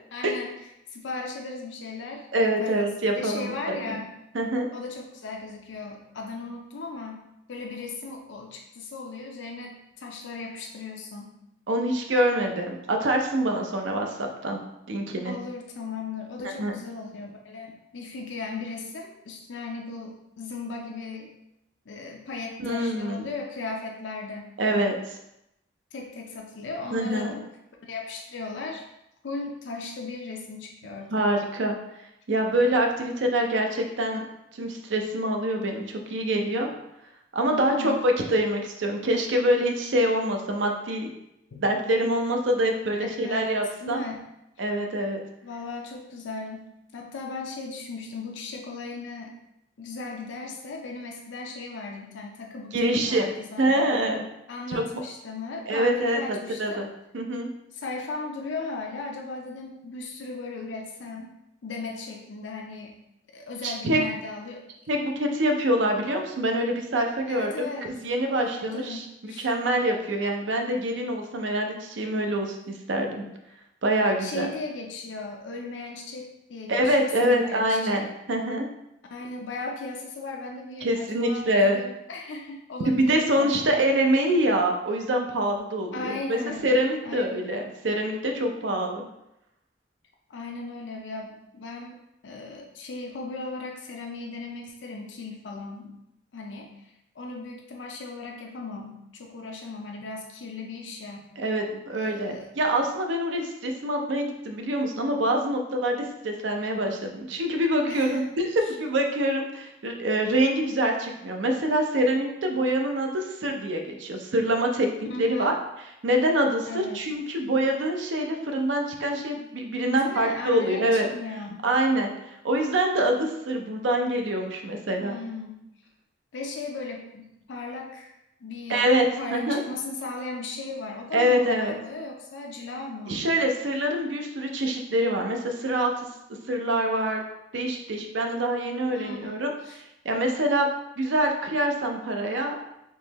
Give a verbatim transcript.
Aynen. Sipariş ederiz bir şeyler, Evet, evet, yaparız. Bir de yapalım şey var mutlaka. ya, Hı hı. o da çok güzel gözüküyor. Adını unuttum ama böyle bir resim o çıktısı oluyor. Üzerine taşlar yapıştırıyorsun. Onu hiç görmedim. Atarsın bana sonra WhatsApp'tan linkini. Olur, tamamdır. O da Hı çok hı. güzel oluyor böyle. Bir figür yani bir resim. Üstüne hani bu zımba gibi e, payetli taşlar Hımm. oluyor ya kıyafetlerde. Evet. Tek tek satılıyor. Hı Onları hı. alıp böyle yapıştırıyorlar. Full taşlı bir resim çıkıyor ortaya. Harika. Ya, böyle aktiviteler gerçekten tüm stresimi alıyor benim. Çok iyi geliyor ama Değil daha çok mi? vakit ayırmak istiyorum. Keşke böyle hiç şey olmasa, maddi dertlerim olmasa da hep böyle şeyler Evet, değil yapsam. mi? Evet, evet. Vallahi çok güzel. Hatta ben şey düşünmüştüm. Bu çiçek olayını güzel giderse benim eskiden şey vardı, bir tane takı butiğim Girişim. vardı He. sana. Çok o Anlatmıştım. Evet, Evet, pandemide evet, açmıştım. hatırladım. Hı hı. Sayfam duruyor hala. Acaba dedim bir sürü böyle üretsem demet şeklinde hani e, özel Çiçek günlerde alıyor. çiçek buketi yapıyorlar biliyor musun? Ben öyle bir sayfa Evet, gördüm. evet. Kız yeni başlamış, Duydum. mükemmel yapıyor. Yani ben de gelin olsam herhâlde çiçeğim öyle olsun isterdim. Bayağı Şey güzel. diye geçiyor. Ölmeyen çiçek diye geçiyor. Evet, evet, Sönmeyen aynen. çiçek. Hı hı. Aynen, bayağı piyasası var. Ben de bir acaba Kesinlikle. dedim. Bir de Olabilir mi? sonuçta el emeği ya, o yüzden pahalı da oluyor. Mesela Aynen. seramik de Aynen. öyle. Seramik de çok pahalı. Aynen öyle ya. Ben e, şey hobi olarak seramiği denemek isterim. Kil falan. Hani onu büyük ihtimal şey olarak yapamam. Çok uğraşamam. Hani biraz kirli bir iş ya. Evet, E, öyle. Ya, aslında ben oraya stresimi atmaya gittim biliyor musun? Ama bazı noktalarda streslenmeye başladım. Çünkü bir bakıyorum, bir bakıyorum, eee, rengi güzel çıkmıyor. Mesela seramikte boyanın adı sır diye geçiyor. Sırlama hı teknikleri var. hı, Neden adı sır? evet. Çünkü boyadığın şeyle fırından çıkan şey birbirinden Değil mi? farklı oluyor. Aynı Evet, çıkmıyor. aynen. O yüzden de adı sır buradan geliyormuş mesela. Hmm. Ve şey böyle parlak bir Evet, hı parlak hı. çıkmasını sağlayan bir şey var. O da mı Evet, ondan evet. oluyor yoksa cila mı? Şöyle, sırların bir sürü çeşitleri var. Mesela sır altı s sırlar var, değişik değişik. Ben de daha yeni Hmm. öğreniyorum. Ya, mesela güzel kıyarsam paraya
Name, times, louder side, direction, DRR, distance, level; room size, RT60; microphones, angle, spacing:
voice 1, 0.1-0.5 0.9-4.1 4.7-7.2 7.5-11.3 15.2-21.3 21.9-24.5 25.9-27.5 27.9-28.8 29.2-31.4 37.5-38.1 41.5-41.6 43.0-43.5 43.8-44.2 45.4-46.7 46.9-49.3 49.8-53.9 54.5-56.8 57.7-61.3 61.6-63.0 63.3-64.6 67.3-68.0 68.3-69.5 74.2-78.1 79.1-83.7 85.9-86.8 87.0-87.6 90.3-91.9 92.2-96.0 96.3-96.9 97.2-101.2 101.9-102.5 107.9-108.3 108.6-108.8 115.1-115.6 116.7-117.0 119.8-121.6 125.0-125.6 126.3-128.1 128.4-128.9 129.2-133.3 138.9-139.8, left 3 dB, 70° left, 1 dB, 0.5 m, -37 dB
voice 2, 2.3-3.8 4.3-4.7 11.7-14.6 14.9-15.4 16.6-16.7 22.6-23.2 24.6-25.2 26.9-27.3 31.1-31.7 32.3-34.3 34.5-36.7 37.3-41.1 41.6-44.0 44.6-45.2 52.7-53.3 53.6-54.2 54.7-54.8 55.7-56.9 57.1-57.5 63.6-64.0 64.9-67.5 68.0-72.6 72.9-73.2 73.8-74.5 76.7-78.7 80.8-81.8 82.8-86.4 86.6-89.0 101.4-114.9 115.2-115.5 116.0-121.1 121.6-125.1 128.7-129.1 129.3-129.6 131.1-131.7 133.1-136.1 136.5-137.2 137.5-140.7 141.0-142.6, right 1 dB, 70° right, 3 dB, 0.5 m, -25 dB
3.6 x 3.1 x 2.9 m, 0.85 s
head